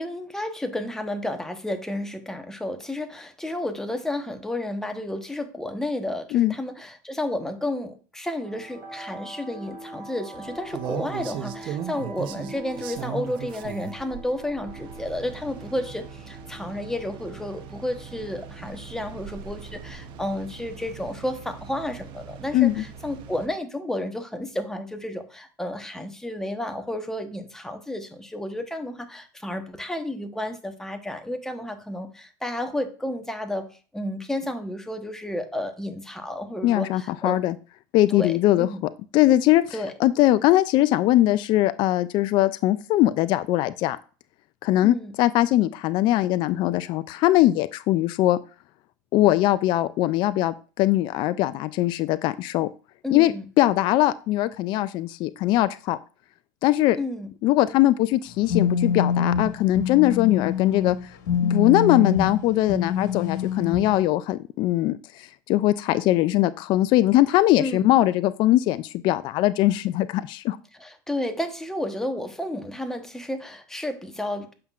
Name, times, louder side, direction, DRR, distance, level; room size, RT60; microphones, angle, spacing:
voice 1, 0.0-33.7 33.9-37.4 38.1-38.8 39.7-39.9 44.8-45.1 53.0-53.4 57.0-57.3 67.6-67.9 70.8-74.5, left 1 dB, 5° left, 6 dB, 1.0 m, -31 dB
sound 1, 8.3-22.4, right 2 dB, 30° right, 2.7 m, -45 dB
sound 2, 10.4-23.5, right 8 dB, 55° right, 0.8 m, -39 dB
voice 2, 22.5-22.8 36.6-37.6 37.9-38.7 39.1-44.0 44.6-48.4 49.1-52.7 53.1-56.0 56.6-57.0 57.4-70.6, left 15 dB, 50° left, 14 dB, 0.4 m, -21 dB
sound 3, 58.3-64.0, left 7 dB, 85° left, 1.4 m, -25 dB
7.6 x 5.7 x 2.4 m, 0.36 s
supercardioid pair, 110°, 10 cm